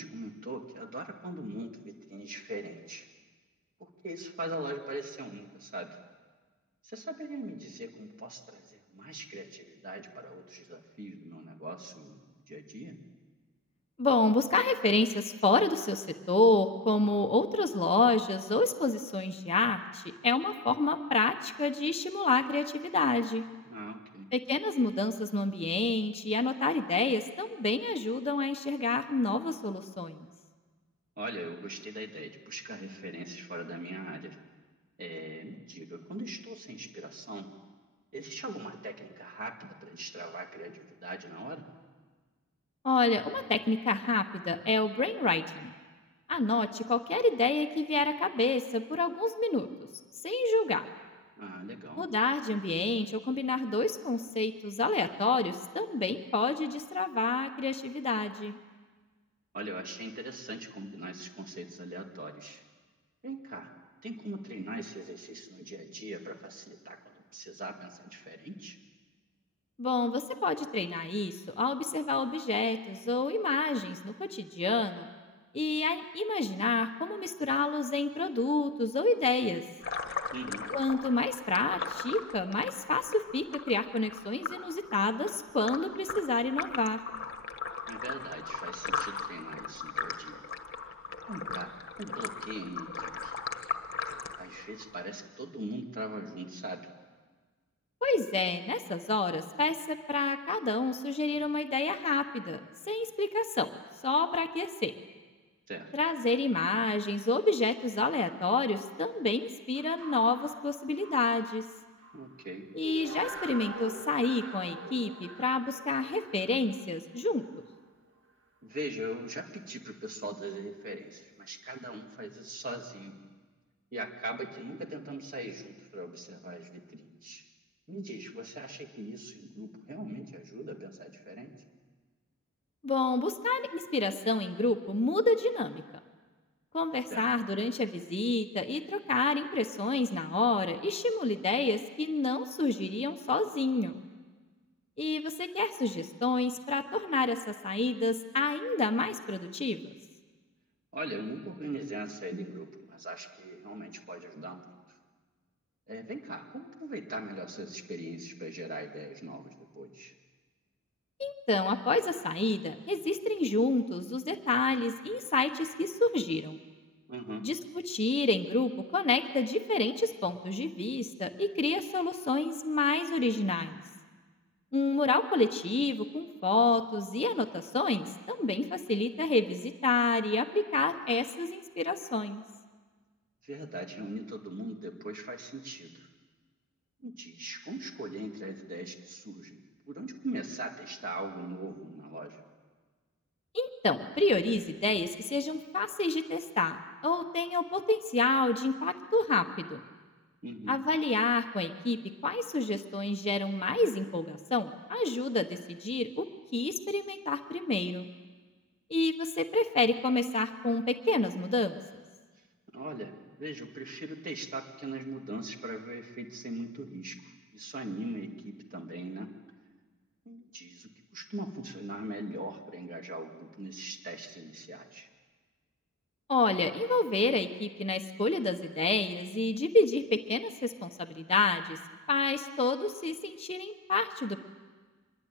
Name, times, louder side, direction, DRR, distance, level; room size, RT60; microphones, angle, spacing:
voice 1, 0.0-3.1 3.8-6.0 6.8-12.2 12.5-12.9 23.7-24.3 31.2-34.4 35.0-37.5 38.1-41.7 51.4-52.1 59.5-62.6 63.2-63.7 64.0-68.8 80.3-80.7 87.9-90.4 91.3-93.3 94.4-96.8 105.7-105.9 112.1-112.7 118.6-123.2 123.9-127.5 127.9-131.5 137.1-137.3 150.9-154.7 155.9-160.1 167.1-167.4 183.4-186.1 187.0-192.4 200.4-200.8 212.7-219.3 220.3-225.1, right 1 dB, 40° right, 4 dB, 2.3 m, -41 dB
voice 2, 14.0-23.4 24.3-30.3 42.8-45.7 46.3-49.7 50.2-50.8 52.0-58.6 69.8-75.1 75.5-79.6 80.7-87.0 98.0-102.6 102.9-103.7 104.0-104.9 105.9-111.6 112.7-117.5 132.8-135.8 136.7-144.0 145.0-149.9 161.2-166.6 167.4-167.6 167.9-173.8 174.7-182.4 193.5-196.8 197.0-199.8 200.7-202.0 202.2-206.3 206.5-208.1 208.9-211.8 226.3-231.8 232.1-234.4, left 3 dB, 30° left, 7 dB, 1.0 m, -29 dB
Hydrophone on waterfall, 79.8-95.0, left 5 dB, 50° left, 1.4 m, -38 dB
sound 1, 109.7-112.4 112.8-117.9, right 2 dB, 60° right, 2.4 m, -44 dB
25.0 x 22.0 x 9.0 m, 1.4 s
head